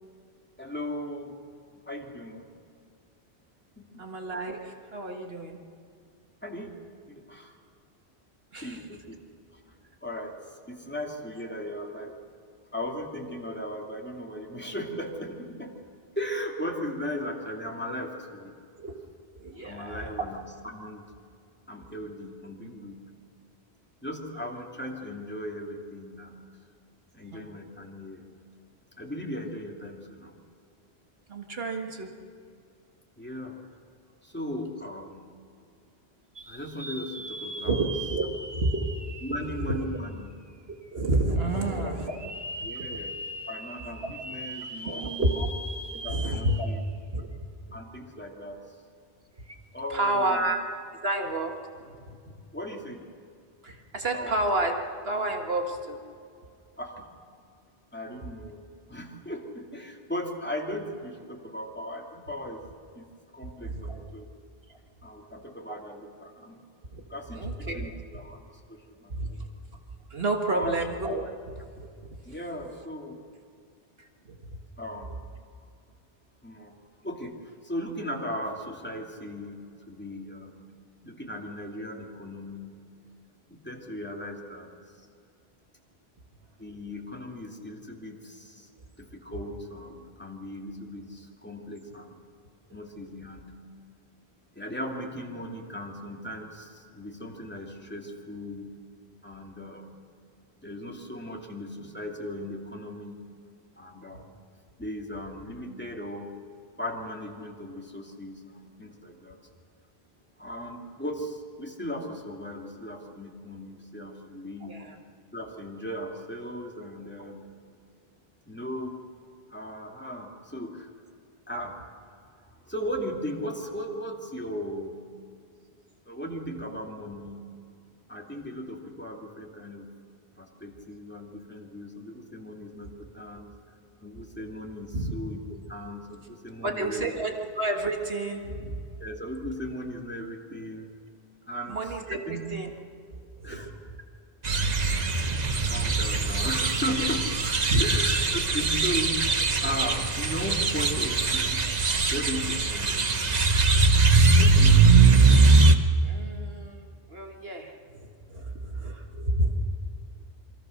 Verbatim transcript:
Hello, how you doing? I'm alive. How are you doing? I didn't. You, see, see. All right, it's nice to hear that you're alive. I wasn't thinking otherwise, but I don't know why you mentioned that. What is nice actually, I'm alive too. I'm alive. Yeah. I'm sound. I'm healthy. I'm doing good. Just I'm trying to enjoy everything and enjoying my time here. I believe you're enjoying your time too now. I'm trying to. Yeah. So um, I just wanted us to talk about money, money, money. Ah, Yeah, finance, business, money, entrepreneurship, and things like that. Um, power. Is that involved? what do you think? I said Power. power. Power involves too. Ah, I don't know, but I don't think we should talk about power. I think power is is complex on its own, and we can talk about that later. And we can see if fitting into Okay. our discussion now. No problem. Go. Yeah. So, um, Mm. Okay, so looking at our society today, um, looking at the Nigerian economy, we tend to realize that the economy is a little bit difficult, um, can be a little bit complex and not easy. And the idea of making money can sometimes be something that is stressful, and uh, there is not so much in the society or in the economy, and uh, there is um, limited or bad management of resources and things like that. Um, but we still have to survive, we still have to make money, we still have to live, Yeah. we still have to enjoy ourselves, and um, you know, uh, uh, so uh, so what do you think? What's what, what's your uh, what do you think about money? I think a lot of people have different kind of perspective and different views. Some people say money is not important. Some people say money is so important. Some people say But money they will is say money is not everything. uh, some people say money is not everything. And Money is I think everything. calm down now. Okay, so uh, in your own point of view, what do you think of money? What do you think about money? Mm, well, yeah.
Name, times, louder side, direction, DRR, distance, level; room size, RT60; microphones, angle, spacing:
voice 1, 0.6-1.4 1.9-2.5 3.8-4.1 6.4-6.8 7.1-7.6 8.6-9.2 9.5-9.6 10.0-10.3 10.7-12.2 12.7-15.7 16.2-18.5 19.6-21.1 21.7-23.0 24.0-26.4 27.1-28.3 29.0-30.3 33.2-33.6 34.2-35.4 36.5-37.8 39.2-40.3 41.5-41.9 42.6-43.1 43.5-45.4 45.9-46.8 47.7-48.6 49.7-50.5 52.5-53.0 54.1-54.3 56.8-57.1 57.9-62.6 62.9-63.1 63.3-64.3 65.0-66.6 67.0-69.4 70.5-70.8 72.2-73.2 74.8-75.2 76.4-76.7 77.0-79.6 79.9-80.6 81.0-82.8 83.5-84.7 86.6-88.7 89.0-92.2 92.7-93.5 94.5-98.7 99.2-99.9 100.6-103.2 103.8-104.2 104.8-106.3 106.8-109.4 110.4-114.8 115.3-117.4 118.4-119.0 119.5-120.9 121.5-121.8 122.4-125.0 126.1-127.4 128.1-129.9 130.4-137.1 139.0-140.9 141.5-141.8 142.1-142.4 143.4-143.7 145.1-145.4 145.7-147.3 147.8-151.6 152.1-155.2, equal, 10° left, 1 dB, 2.7 m, -37 dB
voice 2, 4.0-5.6 8.5-8.8 18.8-18.9 19.3-20.3 27.3-27.4 31.3-32.1 37.6-39.9 40.9-42.1 44.0-44.1 44.8-45.5 46.1-46.7 47.1-47.3 49.9-50.6 51.0-52.2 53.6-54.8 55.1-56.0 58.2-58.3 63.6-64.0 64.7-64.8 65.7-65.8 66.9-67.0 67.3-67.9 69.1-69.3 70.1-71.9 74.0-74.5 114.6-115.0 134.9-135.1 136.6-138.8 141.7-142.2 142.5-142.7 143.1-143.7 147.7-148.0 156.0-159.5, right 2 dB, 65° right, 3 dB, 2.0 m, -30 dB
sound 1, 36.4-40.3 40.8-40.9 42.0-47.0 47.3-47.4 49.4-49.6, right 1 dB, 25° right, 1.5 m, -40 dB
sound 2, 144.4-155.8, right 4 dB, 40° right, 1.2 m, -21 dB
27.5 x 23.5 x 6.6 m, 2.3 s
omnidirectional pair, 1.1 m